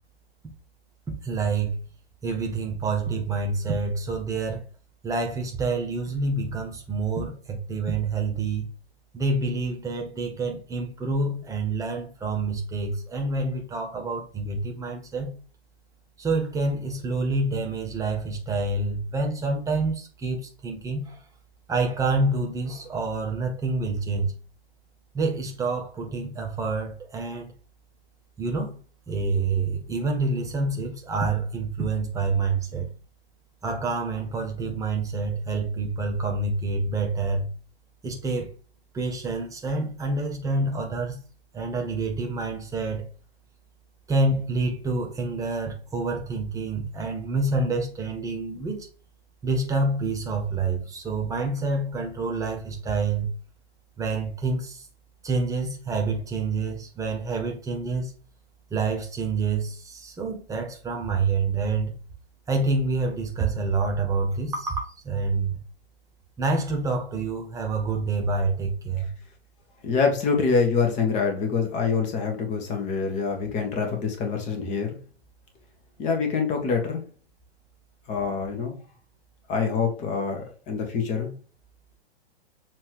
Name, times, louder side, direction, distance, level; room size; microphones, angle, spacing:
voice 1, 1.1-1.7 2.2-4.6 5.0-8.7 9.1-15.3 16.2-21.2 21.7-24.3 25.1-27.5 28.4-28.8 29.1-32.9 33.6-37.5 38.0-38.5 38.9-41.2 41.5-43.1 44.1-48.9 49.4-53.3 54.0-54.8 55.2-58.1 58.7-61.9 62.5-65.6 66.4-69.1, right 3 dB, 10° right, 1.6 m, -27 dB
voice 2, 69.8-75.0 76.0-77.0 78.1-78.8 79.5-81.3, left 5 dB, 20° left, 1.4 m, -25 dB
7.5 x 3.1 x 4.8 m
figure-of-eight pair, 110°, 32 cm